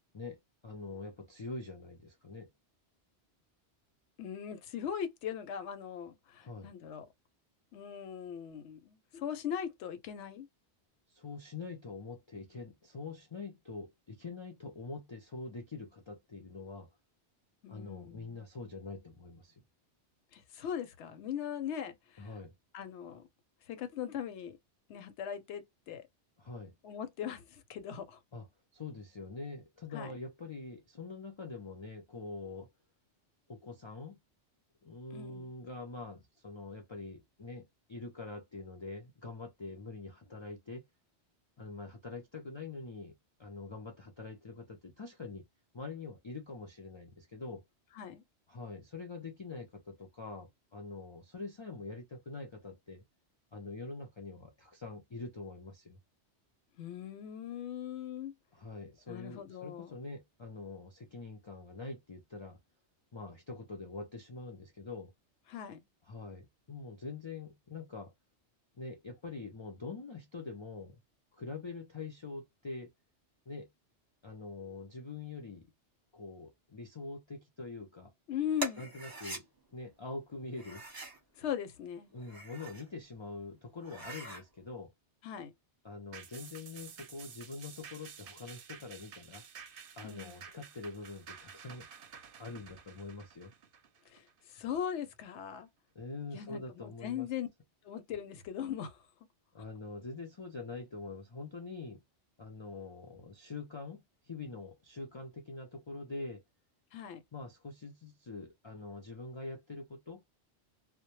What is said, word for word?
ね、あの、やっぱ強いじゃないですかね。うーん、強いっていうのが、ま、あの、はい。なんだろう、うーん、そうしないといけない。そうしないと思っていけそうしないといけないと思ってそうできる方っていうのは、うーあの、みんん。なそうじゃないと思いますよ。え、そうですか。みんなね、はい。あの、生活のためにね、働いてってはい。思ってますけど。あ、そうですよね。ただはい。やっぱりそんな中でもね、こう、お子さん、うーうん。ん、が、まあ、その、やっぱりね、いるからっていうので、頑張って無理に働いて、あの、ま、働きたくないのに、あの、頑張って働いてる方って確かに周りにはいるかもしれないんですけど、はい。はい、それができない方とか、あの、それさえもやりたくない方って、あの、世の中にはたくさんいると思いますよ。ふーん。はい、そうなるほいう、それこそど。ね、あの、責任感がないって言ったら、まあ、一言で終わってしまうんですけど、はい。はい、もう全然なんか、ね、やっぱりもうどんな人でも比べる対象って、ね、あの、自分よりこう理想的というか、うーん。なんとなくね、青く見える、そうですね。うん、ものを見てしまうところはあるんですけど、はい。あの、全然ね、そこを自分のところって他の人から見たら、あの、光ってる部分ってたくさんあるんだと思いますよ。そうですか？うーん、いや、なんかもうそうだと思います。全然と思ってるんですけども。あの、全然そうじゃないと思います。本当に、あの、習慣日々の習慣的なところで、はい。まあ、少しずつ、あの、自分がやってること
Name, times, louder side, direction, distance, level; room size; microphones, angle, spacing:
voice 1, 0.1-2.5 6.4-6.7 11.1-16.9 17.7-19.6 22.2-22.5 26.4-26.7 28.3-28.5 28.7-32.7 33.5-34.2 34.8-40.8 41.6-45.4 45.7-47.6 48.5-53.0 53.5-56.0 58.5-62.6 63.1-65.1 66.1-68.1 68.8-71.0 71.3-72.9 73.5-73.7 74.2-75.7 76.1-78.1 78.8-79.4 79.7-80.8 82.1-84.9 85.8-89.4 89.9-91.9 92.4-93.5 96.0-97.3 99.5-102.0 102.4-106.4 107.3-110.2, left 3 dB, 50° left, 0.3 m, -44 dB
voice 2, 4.2-7.1 7.7-10.5 17.6-18.4 20.3-22.3 22.7-23.3 23.7-24.6 24.9-26.1 26.8-28.2 29.9-30.1 35.1-35.5 48.0-48.2 56.8-58.3 59.1-60.0 65.5-65.8 78.3-78.9 81.4-82.1 85.2-85.5 90.0-90.4 94.1-95.7 96.3-97.5 97.8-99.0 106.9-107.2, left 9 dB, 80° left, 0.9 m, -40 dB
sound 1, 78.6-79.4 80.5-81.2 82.1-82.9 83.3-83.4 83.8-84.4, right 1 dB, 20° right, 0.7 m, -42 dB
sound 2, 86.1-94.8 95.2-95.3, right 7 dB, 60° right, 0.7 m, -51 dB
2.1 x 2.0 x 2.9 m
omnidirectional pair, 1.2 m